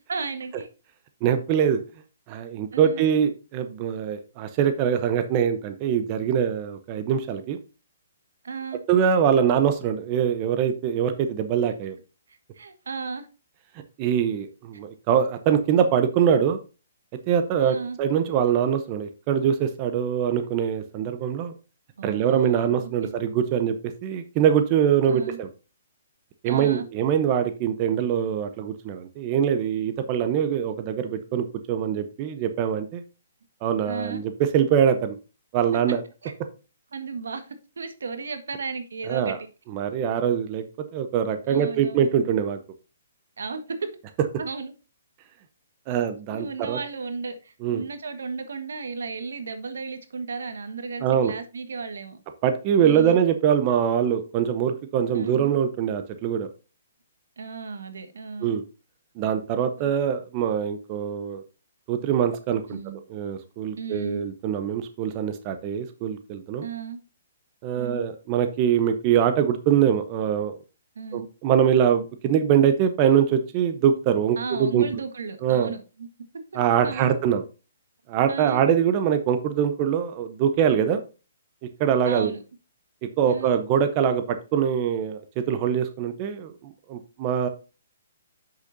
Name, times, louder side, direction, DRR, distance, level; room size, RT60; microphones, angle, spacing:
voice 1, 0.1-0.7 1.8-1.9 2.7-3.1 8.4-8.8 11.6-11.7 12.3-13.3 17.6-18.0 22.0-23.1 25.1-25.4 26.4-26.9 33.9-34.2 35.7-35.8 36.2-36.3 36.9-39.4 41.5-42.1 43.4-43.8 44.4-44.7 46.3-52.2 52.8-53.2 55.1-55.6 57.4-58.6 59.8-59.9 62.7-63.0 63.8-64.2 66.6-67.0 67.7-68.0 70.9-71.3 74.4-76.1 76.8-77.1 78.3-78.6 82.0-82.4 83.3-83.6, right 4 dB, 80° right, 9 dB, 1.6 m, -34 dB
voice 2, 1.2-1.8 2.3-7.6 8.9-12.0 14.0-16.6 17.3-21.5 22.0-23.7 24.0-25.5 26.4-33.0 33.6-35.2 35.5-36.0 39.1-39.4 39.7-40.6 40.9-42.6 45.9-46.8 47.6-47.8 51.0-51.3 52.4-56.5 58.4-58.6 59.2-61.4 61.9-62.8 63.1-66.6 67.6-70.6 71.1-74.8 75.4-75.7 76.5-77.4 78.1-81.0 81.8-82.3 83.2-87.5, right 8 dB, 30° right, 8 dB, 0.8 m, -23 dB
8.0 x 6.7 x 2.7 m, 0.31 s
hypercardioid pair, 150°, 0 cm